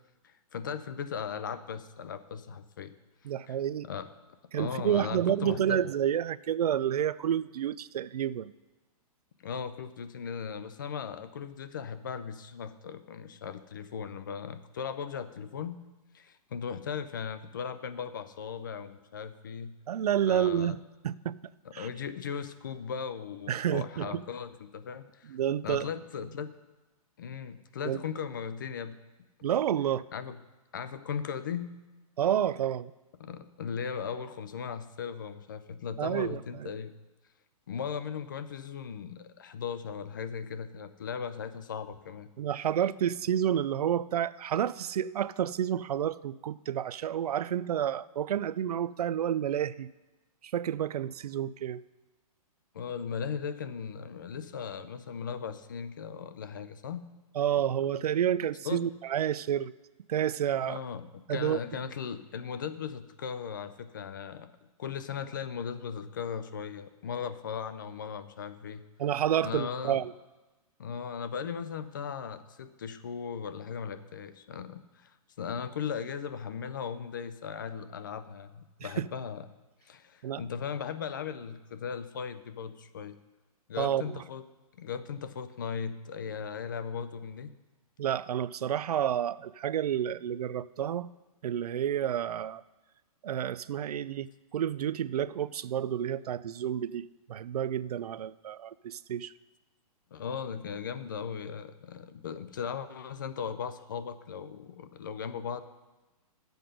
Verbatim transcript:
فانت قاعد في البيت العاب بس، العاب بس حرفيا. ده حقيقي. اه. كان في آه، واحدة انا كنت برضه طلعت محتاج. زيها كده، اللي هي كول اوف ديوتي تقريبا. اه كول اوف ديوتي، بس انا كول اوف ديوتي احبها على البلاي ستيشن اكتر مش على التليفون. ب- كنت بلعب ببجي على التليفون، كنت محترف يعني. أنا كنت بلعب بين باربع صوابع ومش عارف ايه. لا لا لا. آه. وجي- جيرو سكوب بقى وحركات، انت فاهم. ده انت. انا طلعت طلعت مم. طلعت ده... كونكر مرتين يا ابني. لا والله. عارف عارف الكونكر دي؟ اه طبعا. اللي هي اول خمسمية على السيرفر مش عارف إيه، طلعتها ايوه مرتين ايوه. تقريبا. مرة منهم كمان في سيزون حداشر ولا حاجة زي كده، كانت اللعبة ساعتها صعبة كمان. انا حضرت السيزون اللي هو بتاع، حضرت السي... اكتر سيزون حضرته وكنت بعشقه، عارف انت. هو كان قديم قوي، بتاع اللي هو الملاهي. مش فاكر بقى كانت سيزون كام. هو الملاهي ده كان لسه مثلا من أربع سنين كده ولا حاجة، صح؟ اه هو تقريبا كان بس السيزون هو العاشر، تاسع. اه كان حداشر. كانت ال- المودات بتتكرر على فكرة يعني. كل سنة تلاقي المودات بتتكرر شوية، مرة الفراعنة ومرة مش عارف ايه. انا حضرت أنا البتاع. اه أنا بقالي مثلا بتاع ست شهور ولا حاجة ملعبتهاش أنا. بس أنا كل أجازة بحملها وأقوم دايس قاعد ألعبها يعني، بحبها. انا. أنت فاهم، بحب ألعاب القتال الفايت دي برضه شوية. جربت اه. أنت فورت جربت أنت فورتنايت، أي أي لعبة برضه من دي؟ لا انا بصراحة الحاجة اللي اللي جربتها، اللي هي آه اسمها ايه دي، كول اوف ديوتي بلاك اوبس برضو، اللي هي بتاعت الزومبي دي، بحبها جدا على ال- على البلاي ستيشن. اه ده كانت جامدة أوي. بتلعبها مثلا أنت وأربعة صحابك، لو لو جنب بعض.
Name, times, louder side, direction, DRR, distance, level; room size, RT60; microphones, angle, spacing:
voice 1, 0.2-2.9 3.5-3.6 3.9-4.1 4.5-5.8 9.4-15.8 16.1-19.7 20.2-20.8 21.7-25.4 25.6-26.5 27.2-29.0 30.1-30.4 30.7-31.7 33.2-36.9 37.7-42.3 52.7-57.1 58.6-58.9 60.6-64.5 64.8-68.8 69.4-70.0 70.8-79.4 79.9-83.2 83.7-84.4 84.8-87.5 100.1-105.6, left 7 dB, 35° left, 12 dB, 0.4 m, -37 dB
voice 2, 3.2-3.9 4.5-8.5 19.9-21.4 21.7-21.9 23.5-24.2 25.3-25.9 27.8-28.0 29.4-30.0 32.2-32.9 36.0-36.7 42.4-49.9 50.5-51.8 57.4-59.7 60.1-60.8 61.3-61.6 69.0-70.1 78.8-79.1 80.2-80.4 83.8-84.2 88.0-91.1 91.4-92.6 93.2-94.3 94.5-99.3, right 10 dB, 85° right, 18 dB, 0.5 m, -30 dB
11.0 x 7.9 x 5.1 m, 1.1 s
hypercardioid pair, 180°, 19 cm